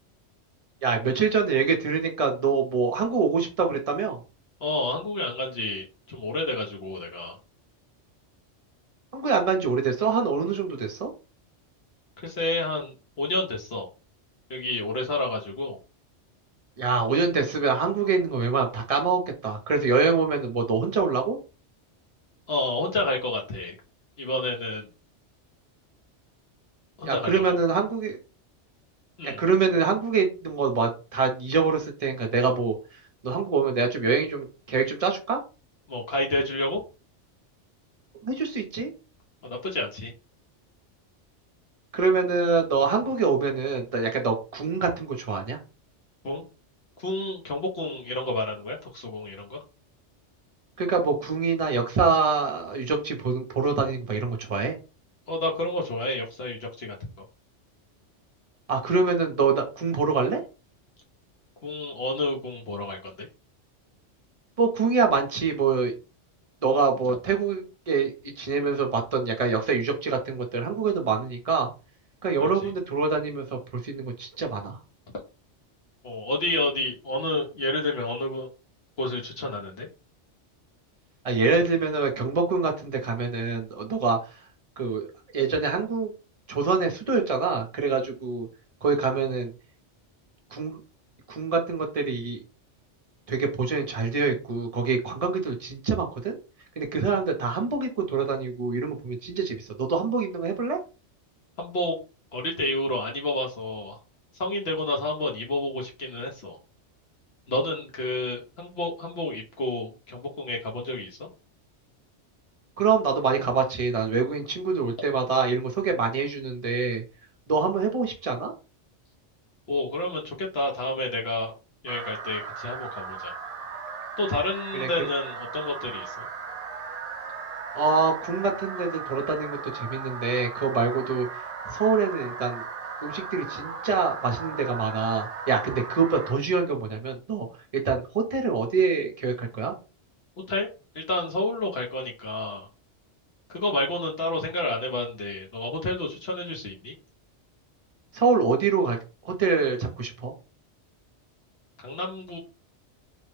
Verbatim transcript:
야, 며칠 전에 얘기 들으니까 너 뭐 한국 오고 싶다고 그랬다며? 어, 한국에 안 간지 좀 오래돼가지고 내가. 한국에 안 간지 오래됐어? 한 어느 정도 됐어? 글쎄, 한 오 년 됐어. 여기 오래 살아가지고. 야, 오 년 됐으면 한국에 있는 거 웬만하면 다 까먹었겠다. 그래서 여행 오면은 뭐 너 혼자 올라고? 어, 혼자 갈 것 같아. 이번에는 혼자 야, 가려고. 그러면은 한국에, 야, 응. 그러면은 한국에 있는 거 뭐 다 잊어버렸을 테니까 내가 뭐, 너 한국 오면 내가 좀 여행 좀, 계획 좀 짜줄까? 뭐 가이드 해주려고? 해줄 수 있지? 어, 나쁘지 않지. 그러면은 너 한국에 오면은 너 약간 너 궁 같은 거 좋아하냐? 궁? 궁, 경복궁 이런 거 말하는 거야? 덕수궁 이런 거? 그러니까 뭐 궁이나 역사 유적지 보, 보러 다니는 거 이런 거 좋아해? 어, 나 그런 거 좋아해. 역사 유적지 같은 거. 아, 그러면은 너 나 궁 보러 갈래? 궁, 어느 궁 보러 갈 건데? 뭐 궁이야 많지. 뭐 너가 뭐 태국에 지내면서 봤던 약간 역사 유적지 같은 것들 한국에도 많으니까 그러니까 여러 그렇지. 군데 돌아다니면서 볼 수 있는 거 진짜 많아. 어, 어디, 어디, 어느, 예를 들면 어느 곳- 곳을 추천하는데? 아, 예를 들면은 경복궁 같은 데 가면은 너- 너가 그 예전에 한국 조선의 수도였잖아. 그래가지고 거기 가면은 궁, 궁 같은 것들이 되게 보존이 잘 되어 있고 거기 관광객들 진짜 많거든? 근데 그 사람들 다 한복 입고 돌아다니고 이런 거 보면 진짜 재밌어. 너도 한복 입는 거 해볼래? 한복 어릴 때 이후로 안 입어봐서 성인 되고 나서 한번 입어보고 싶기는 했어. 너는 그 한복, 한복 입고 경복궁에 가본 적이 있어? 그럼 나도 많이 가봤지. 난 외국인 친구들 올 때마다 이런 거 소개 많이 해주는데 너 한번 해보고 싶지 않아? 오, 그러면 좋겠다. 다음에 내가 여행 갈 때 같이 한번 가보자. 또 다른 그래, 그, 데는 어떤 것들이 있어? 어, 궁 같은 데도 돌아다니는 것도 재밌는데 그거 말고도 서울에는 일단 음식들이 진짜 맛있는 데가 많아. 야, 근데 그것보다 더 중요한 게 뭐냐면 너 일단 호텔을 어디에 계획할 거야? 호텔? 일단 서울로 갈 거니까 그거 말고는 따로 생각을 안 해봤는데 너가 호텔도 추천해 줄 수 있니? 서울 어디로 갈, 호텔 잡고 싶어? 강남구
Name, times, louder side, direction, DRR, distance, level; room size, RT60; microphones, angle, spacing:
voice 1, 0.8-4.2 9.1-11.1 16.8-21.4 27.0-28.2 29.2-35.4 38.2-38.9 41.9-45.6 50.8-54.7 58.7-60.4 64.6-65.9 66.6-71.7 72.2-74.8 81.2-84.4 84.8-86.1 86.5-88.5 88.8-89.5 90.5-90.8 91.3-92.4 93.3-96.4 96.8-100.8 112.8-117.0 117.5-118.5 124.7-124.9 127.7-132.6 133.0-137.5 137.7-139.7 148.1-149.0 149.2-150.3, right 5 dB, 40° right, 2 dB, 0.6 m, -25 dB
voice 2, 4.6-7.4 12.2-13.9 14.5-15.8 22.5-23.7 24.2-24.9 27.0-27.6 29.2-29.4 35.9-36.8 39.4-40.1 46.2-46.4 47.0-49.6 55.3-57.3 61.6-63.3 72.4-72.7 76.0-78.5 79.0-79.9 101.6-102.0 102.3-104.0 104.4-106.6 107.5-111.2 119.7-121.5 121.8-123.3 124.2-126.3 140.5-140.7 140.9-142.7 143.5-146.9 151.8-152.4, left 2 dB, 65° left, -1 dB, 1.0 m, -29 dB
sound 1, 121.9-136.3, right 5 dB, 70° right, 0.3 m, -37 dB
3.0 x 2.1 x 3.2 m, 0.32 s
omnidirectional pair, 1.2 m